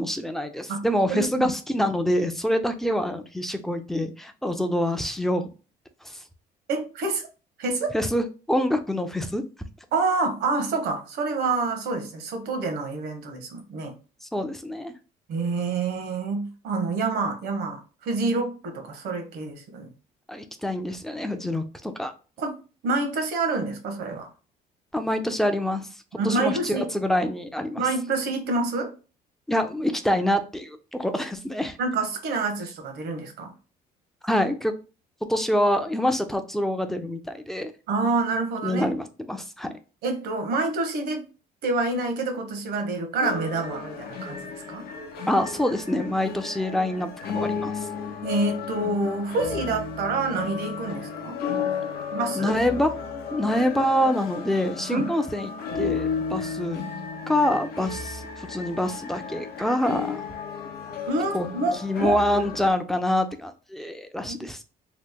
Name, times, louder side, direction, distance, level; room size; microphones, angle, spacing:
voice 1, 0.0-5.5 6.0-6.2 7.9-9.4 14.2-14.9 20.3-22.1 24.9-25.9 26.2-27.8 29.5-31.8 34.2-34.7 35.3-37.7 38.6-39.8 45.3-47.1 47.3-47.8 52.4-52.9 53.3-55.5 55.8-56.8 57.3-60.2 61.3-61.5 61.8-64.6, left 1 dB, ahead, 0.4 m, -26 dB
voice 2, 1.1-1.5 6.7-7.3 7.6-7.9 9.9-13.9 15.3-19.9 22.4-22.6 22.8-24.3 26.2-26.9 27.8-28.9 31.8-33.5 37.9-38.9 40.0-41.2 41.6-44.9 48.2-51.4 52.1-52.6 54.9-55.1 61.1-62.5 64.3-64.4, right 3 dB, 75° right, 0.9 m, -27 dB
sound 1, 43.2-62.7, left 6 dB, 70° left, 0.6 m, -33 dB
3.0 x 2.0 x 3.4 m
cardioid pair, 110°, 17 cm